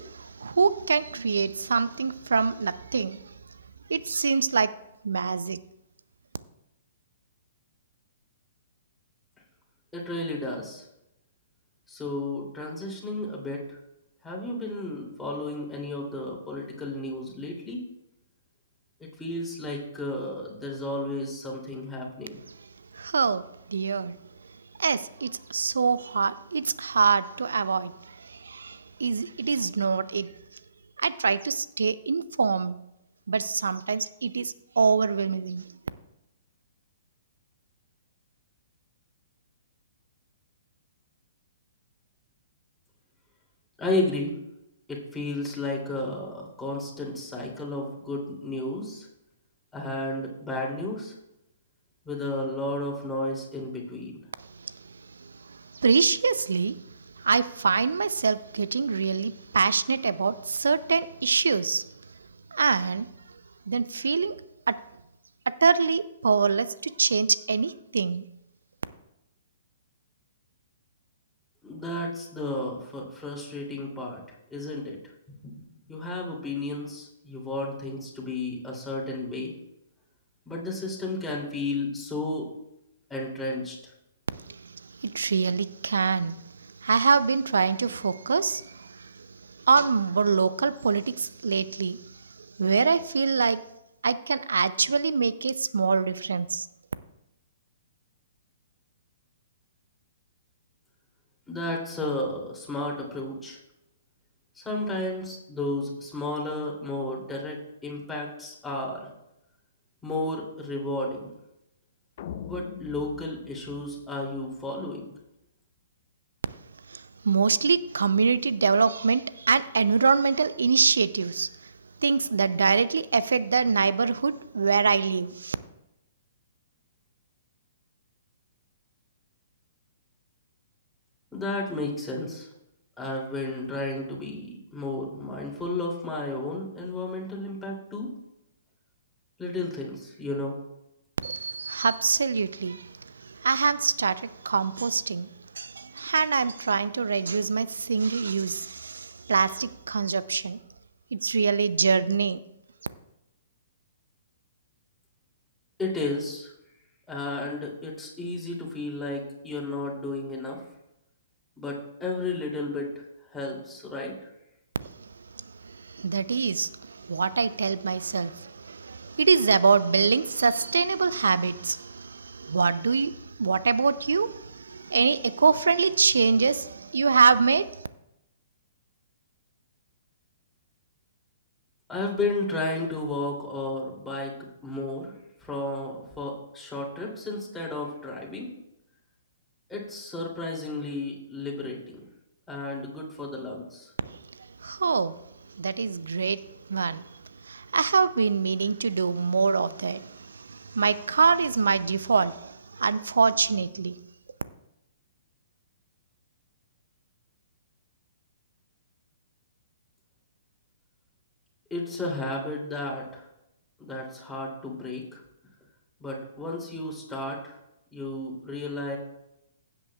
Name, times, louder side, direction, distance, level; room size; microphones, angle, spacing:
voice 1, 0.0-3.2 3.9-4.7 5.0-5.6 22.9-23.4 23.7-24.2 24.8-27.9 28.2-30.3 31.0-32.8 33.3-35.6 54.6-54.7 55.7-56.7 57.2-61.8 62.5-63.1 63.7-64.4 64.7-64.8 65.6-68.3 84.5-84.6 85.0-86.4 86.8-89.3 89.7-92.0 92.6-93.6 94.0-96.7 116.9-121.5 122.0-125.6 141.2-142.9 143.2-145.3 145.6-150.6 151.1-152.4 164.8-164.9 165.6-177.7 194.1-194.2 194.6-195.2 195.6-197.0 197.4-204.0, right 5 dB, 75° right, 0.5 m, -24 dB
voice 2, 9.9-10.8 11.9-13.8 14.2-17.8 19.0-22.4 43.8-44.3 44.9-49.1 49.7-51.1 52.0-54.2 71.6-74.2 74.5-75.0 75.4-75.6 75.9-79.5 80.5-82.5 83.1-83.9 101.5-103.6 104.5-109.1 110.0-111.3 112.4-115.1 131.3-132.5 133.0-138.1 139.4-140.6 155.8-156.5 157.1-160.6 161.6-164.1 181.9-188.5 189.7-192.0 192.5-193.9 211.7-213.3 213.8-215.2 216.0-217.6 217.9-219.0, left 2 dB, 10° left, 3.0 m, -33 dB
sound 1, 112.2-114.6, left 10 dB, 50° left, 0.6 m, -42 dB
16.0 x 8.1 x 2.4 m
figure-of-eight pair, 120°, 0 cm